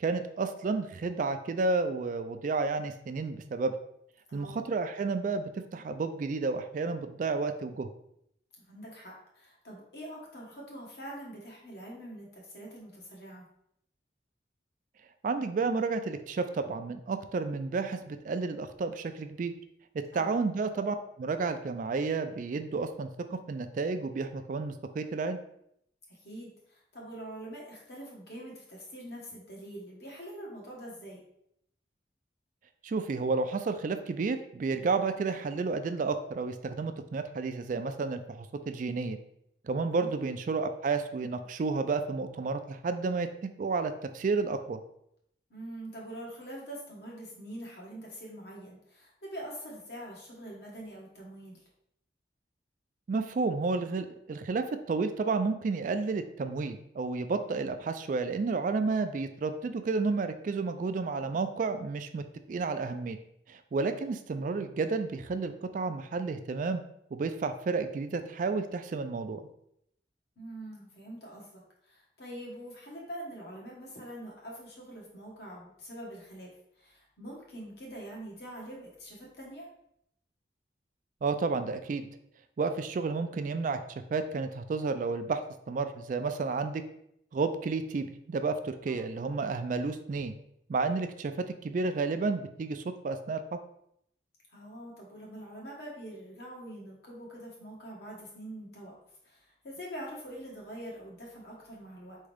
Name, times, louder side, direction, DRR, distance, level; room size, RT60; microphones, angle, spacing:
voice 1, 0.0-3.7 4.3-7.9 15.2-19.5 19.9-25.4 32.8-39.2 39.6-44.8 53.1-62.2 62.5-63.2 63.5-66.8 67.1-69.4 81.2-82.1 82.6-83.8 84.1-85.4 85.7-86.8 87.3-90.3 90.7-93.4, right 4 dB, 45° right, 9 dB, 0.3 m, -31 dB
voice 2, 4.3-4.6 8.6-13.4 20.1-20.3 26.1-31.2 39.9-40.1 45.5-51.6 70.4-79.7 88.9-89.0 94.5-98.9 99.2-102.2, right 1 dB, 65° left, -3 dB, 1.5 m, -44 dB
4.3 x 3.6 x 3.4 m, 0.74 s
head